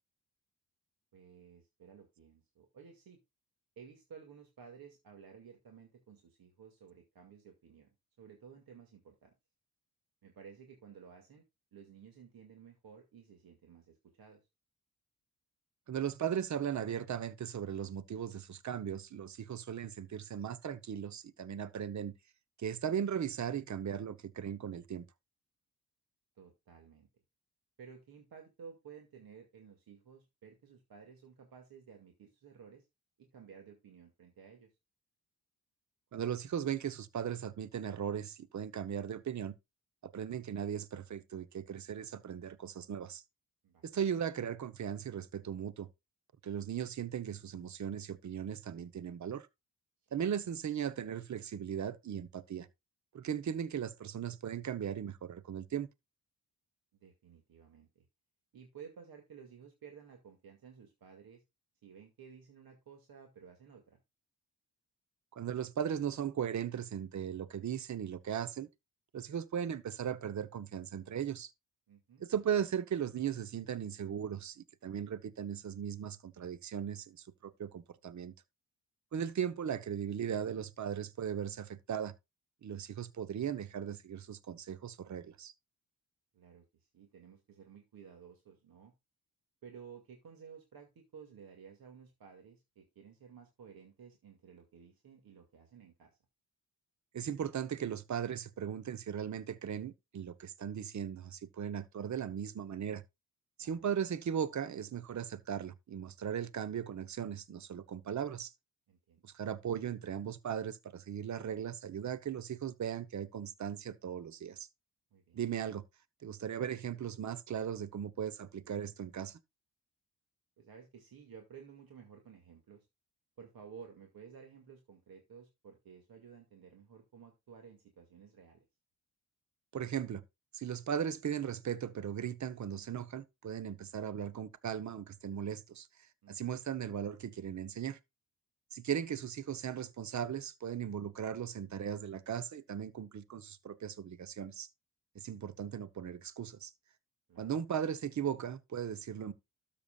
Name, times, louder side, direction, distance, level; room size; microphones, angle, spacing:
voice 1, 1.1-3.2 3.8-7.9 8.2-9.3 10.2-11.4 11.7-14.4 26.4-27.1 27.8-32.9 33.2-34.7 43.6-43.9 50.1-50.2 57.0-58.0 58.5-61.4 61.8-64.0 71.9-72.3 79.4-79.5 86.3-88.9 89.6-96.2 103.6-103.8 108.9-109.2 115.1-115.4 120.6-122.9 123.4-128.6 136.2-136.5 147.3-147.6, right 7 dB, 70° right, 2.3 m, -54 dB
voice 2, 15.9-22.1 22.6-25.0 36.1-39.5 40.1-43.2 43.8-45.9 46.4-49.5 50.1-52.7 53.1-55.9 65.3-68.7 69.1-71.5 72.2-78.3 79.1-82.1 82.6-85.5 97.1-103.0 103.6-108.5 109.2-114.7 115.3-115.8 116.2-119.4 129.7-130.2 130.5-135.9 136.3-138.0 138.7-144.7 145.1-146.7 147.4-149.3, right 8 dB, 50° right, 0.9 m, -37 dB
12.5 x 6.9 x 2.4 m
cardioid pair, 80°, 36 cm